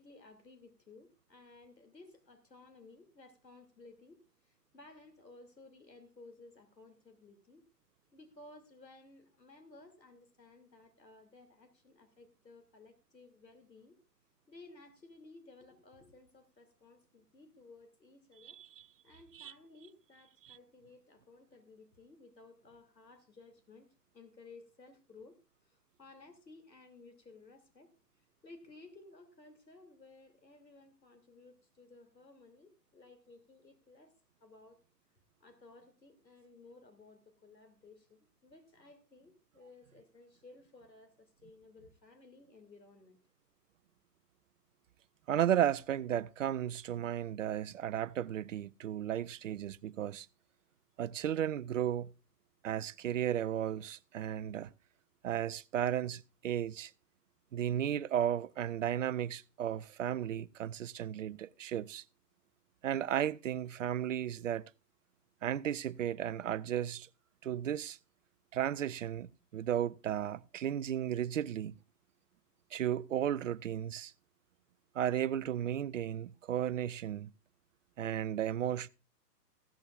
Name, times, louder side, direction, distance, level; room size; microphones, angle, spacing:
voice 1, 0.0-7.7 8.1-14.0 14.5-18.6 19.0-23.9 24.1-34.1 34.4-34.8 35.4-43.2, left 3 dB, 85° left, 2.8 m, -57 dB
voice 2, 45.3-50.3 51.0-52.1 52.6-54.7 55.2-56.9 57.5-62.0 62.8-64.6 65.4-67.1 67.4-68.0 68.5-71.7 72.7-74.1 74.9-77.3 78.0-78.9, right 10 dB, 50° right, 0.6 m, -34 dB
15.5 x 13.0 x 2.4 m
figure-of-eight pair, 125°, 49 cm